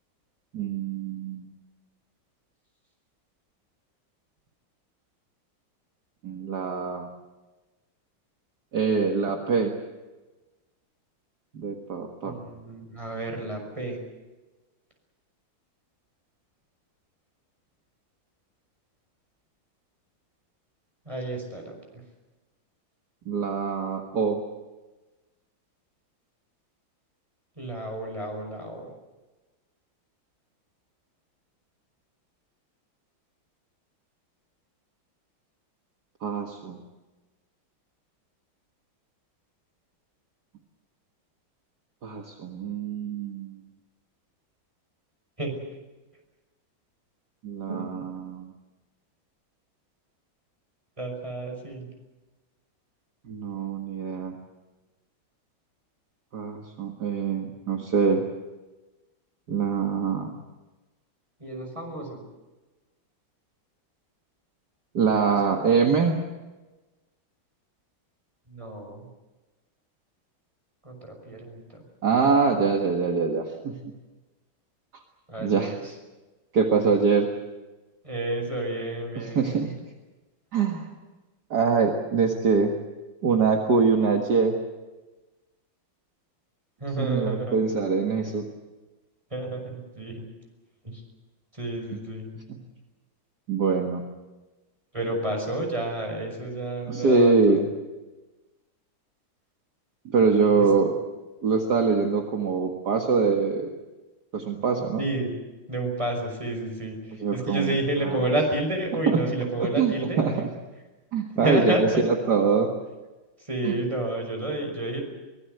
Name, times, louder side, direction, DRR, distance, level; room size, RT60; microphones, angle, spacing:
voice 1, 0.5-1.5 6.2-7.1 8.7-9.8 11.5-12.4 23.3-24.4 36.2-36.8 42.0-43.6 47.4-48.5 53.3-54.4 56.3-58.2 59.5-60.3 64.9-66.2 72.0-73.9 74.9-75.0 75.4-75.7 76.5-77.3 79.2-79.7 80.5-80.9 81.5-82.7 83.2-84.6 87.0-88.5 93.5-94.0 96.9-97.7 100.1-101.0 101.4-103.7 104.3-105.0 107.2-107.8 108.0-108.3 109.1-109.3 109.6-110.5 111.1-112.7 113.7-113.8, right 5 dB, 55° right, 3 dB, 2.2 m, -24 dB
voice 2, 12.2-14.0 21.1-21.7 27.6-28.9 45.4-45.5 47.7-47.8 51.0-51.9 61.4-62.2 65.6-65.7 68.5-69.1 70.8-71.8 75.3-75.8 78.0-79.6 86.8-87.6 89.3-90.3 90.8-91.0 91.5-92.3 94.9-97.6 100.4-100.9 105.0-105.3 105.7-110.2 111.4-111.8 113.4-115.1, right 1 dB, 15° right, 2 dB, 5.8 m, -30 dB
24.0 x 19.5 x 8.0 m, 1.2 s
omnidirectional pair, 2.2 m